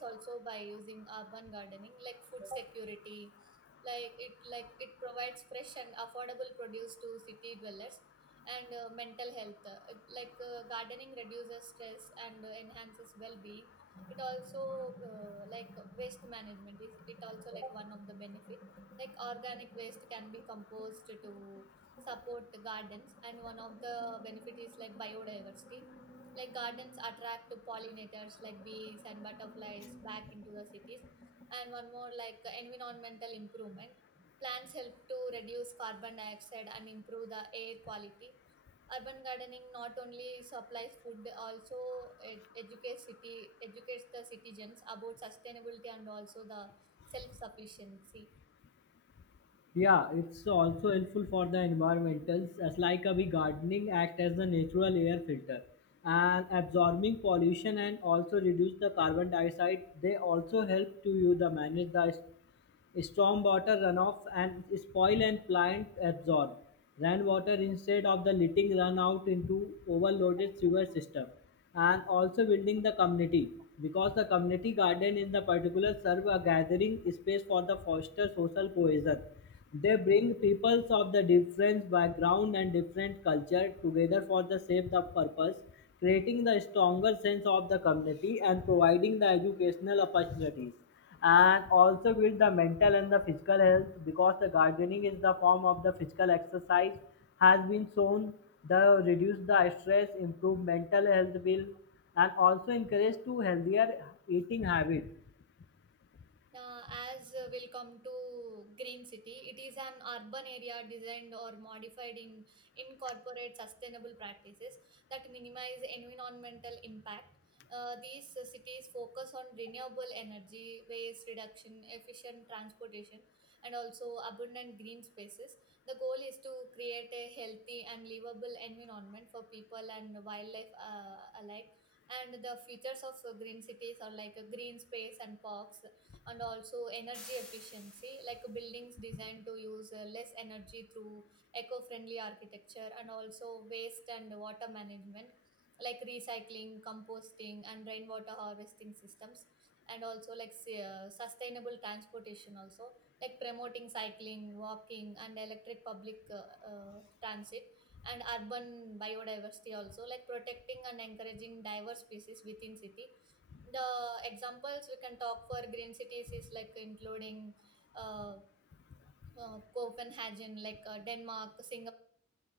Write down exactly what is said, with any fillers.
also by using urban gardening, like food security, like it like it provides fresh and affordable produce to city dwellers. And uh, mental health, uh, it- like uh, gardening reduces stress and uh, enhances well-being. It also uh, like waste management is it also like one of the benefit, like organic waste can be composed to support gardens. And one of the benefit is like biodiversity, like gardens attract pollinators like bees and butterflies back into the cities. And one more, like environmental improvement, plants help to reduce carbon dioxide and improve the air quality. Urban gardening not only supplies food, also ed- educates city educates the citizens about sustainability and also the self sufficiency. Yeah, it's also helpful for the environmentals as like a big gardening act as a natural air filter and absorbing pollution and also reduce the carbon dioxide. They also help to you the manage the storm water runoff and spoil and plant absorb rainwater instead of the letting run out into overloaded sewer system. And also building the community because the community garden in the particular serve a gathering space for the foster social cohesion. They bring peoples of the different background and different culture together for the same the purpose, creating the stronger sense of the community and providing the educational opportunities. And also build the mental and the physical health because the gardening is the form of the physical exercise has been shown the reduce the stress, improve mental health bill, and also encourage to healthier eating habit. Uh, as uh, we'll come to Green City, it is an urban area designed or modified in incorporate sustainable practices that minimize environmental impact. Uh, these uh, cities focus on renewable energy, waste reduction, efficient transportation, and also abundant green spaces. The goal is to create a healthy and livable environment for people and wildlife uh, alike. And the features of uh, green cities are like a green space and parks, and also energy efficiency, like buildings designed to use uh, less energy through eco-friendly architecture. And also waste and water management, like recycling, composting, and rainwater harvesting systems. And also like say, uh, sustainable transportation also, like promoting cycling, walking, and electric public uh, uh, transit. And urban biodiversity also, like protecting and encouraging diverse species within city. The examples we can talk for green cities is like including uh, uh, Copenhagen, like uh, Denmark, Singapore.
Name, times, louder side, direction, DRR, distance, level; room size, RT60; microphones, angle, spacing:
voice 1, 0.0-3.3 3.8-8.0 8.4-13.7 14.2-18.6 19.0-21.7 22.1-25.8 26.3-31.0 31.5-33.9 34.4-38.4 38.9-46.7 47.1-48.3 49.7-49.8 106.5-117.2 117.7-125.5 125.9-131.6 132.1-135.9 136.3-141.2 141.5-145.3 145.8-149.4 149.9-152.9 153.2-157.6 158.0-163.1 163.7-168.4 169.3-171.9, right 3 dB, 25° right, 11 dB, 0.4 m, -45 dB
sound 1, 13.9-16.4 16.7-22.3 22.8-27.8 28.2-31.5, equal, 25° left, 1.1 m, -57 dB
voice 2, 49.7-55.6 56.0-62.2 62.9-66.5 67.0-71.3 71.7-73.5 73.8-79.2 79.7-85.5 86.0-90.7 91.2-97.0 97.4-98.3 98.6-101.7 102.2-105.1, left 6 dB, 55° left, 16 dB, 0.3 m, -29 dB
Artificial Cave Impulse Response, 137.1-138.7, left 2 dB, 5° left, 1.0 m, -53 dB
10.5 x 6.6 x 2.4 m, 0.63 s
head